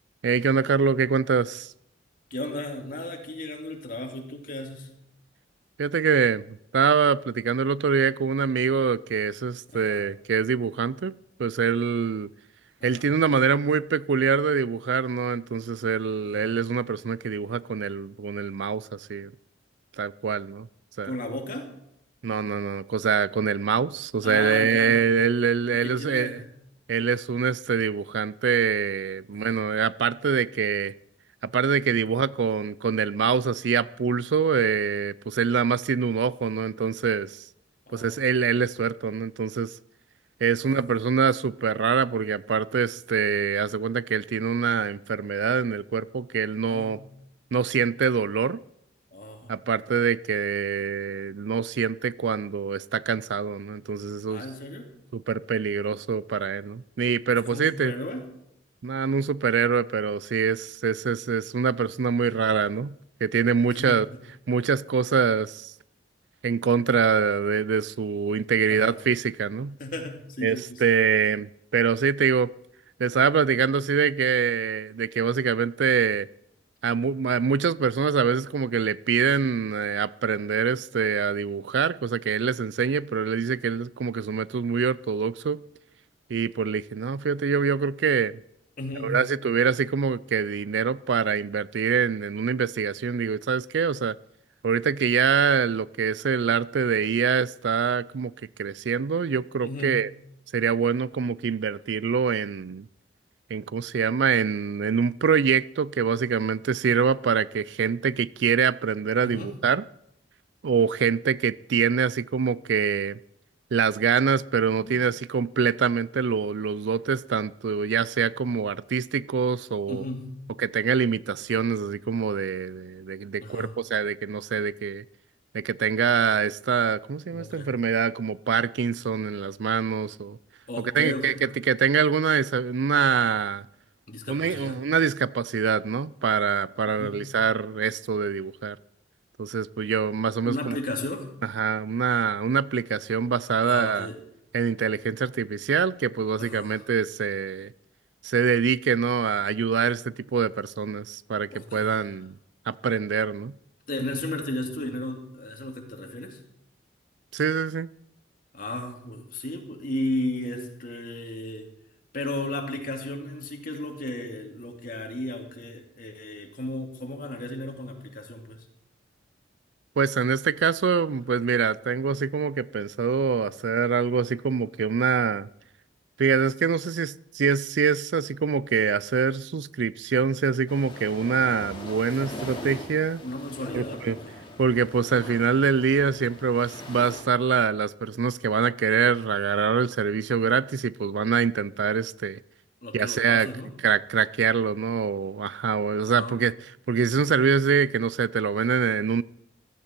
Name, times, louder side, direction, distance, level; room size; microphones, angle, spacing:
voice 1, 0.2-1.7 5.8-6.4 6.7-12.3 12.8-19.3 20.0-20.7 21.0-21.1 22.2-26.4 26.9-30.9 31.4-37.4 37.9-39.7 40.4-47.0 47.5-48.6 49.5-54.4 55.1-57.9 58.8-62.9 63.2-64.1 64.5-65.7 66.4-69.8 70.4-72.5 73.0-76.3 76.8-85.6 86.3-88.4 89.0-94.1 94.6-98.3 98.6-100.1 100.5-102.9 103.5-109.8 110.6-113.2 113.7-120.0 120.6-125.0 125.5-130.4 130.9-133.7 134.3-138.8 139.4-140.8 141.6-144.1 144.5-147.7 148.2-152.4 152.7-153.5 157.3-157.9 170.0-175.5 176.2-183.2 183.7-184.2 184.6-192.4 192.9-193.5 193.8-196.5 196.9-199.2, right 6 dB, 80° right, 0.4 m, -24 dB
voice 2, 2.3-4.9 9.7-10.0 12.8-13.1 16.3-16.5 21.0-21.7 24.2-25.0 25.8-26.5 29.3-29.6 37.9-38.2 40.6-40.8 46.6-47.0 49.1-49.5 54.3-54.9 57.5-58.2 63.7-64.1 68.7-69.0 69.8-70.9 88.8-89.3 99.6-100.0 109.2-109.5 114.8-114.9 119.9-120.4 123.4-123.7 127.3-127.7 130.7-131.4 134.1-134.9 136.9-137.3 140.4-141.3 143.6-144.2 146.4-146.9 151.5-152.0 153.9-156.4 158.5-161.7 162.1-168.7 183.2-184.2 192.8-193.7 196.0-196.4 198.6-198.7, left 1 dB, 50° left, 2.5 m, -34 dB
sound 1, 180.7-187.2, left 1 dB, 30° left, 2.9 m, -41 dB
15.5 x 13.0 x 4.5 m
head